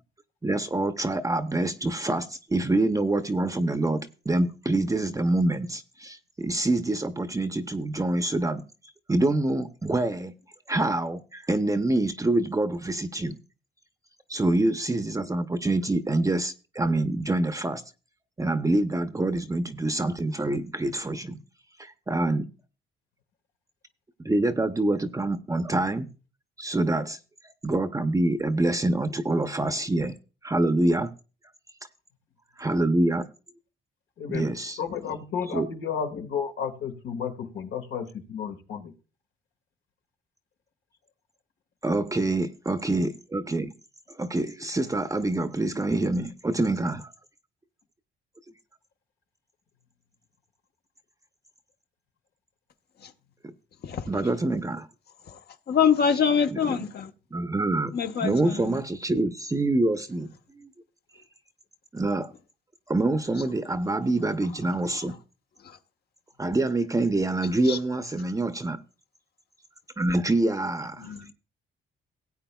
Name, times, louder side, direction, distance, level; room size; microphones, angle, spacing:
voice 1, 0.4-8.6 9.1-10.3 10.7-13.4 14.3-17.8 18.4-21.4 21.8-22.5 24.2-26.1 26.6-27.2 27.6-30.1 30.4-31.1 32.6-33.3 34.3-34.8 35.5-35.7 41.8-43.7 44.1-47.1 53.4-53.5 54.1-54.9 56.5-56.8 57.3-60.7 61.9-62.3 62.9-65.1 66.4-68.8 70.0-71.1, right 2 dB, 15° right, 0.8 m, -26 dB
voice 2, 34.8-38.9, left 7 dB, 80° left, 1.9 m, -32 dB
voice 3, 55.7-57.1 57.9-58.8 67.7-67.8 71.0-71.3, left 7 dB, 55° left, 1.1 m, -25 dB
17.5 x 8.5 x 2.3 m
cardioid pair, 90°, 20 cm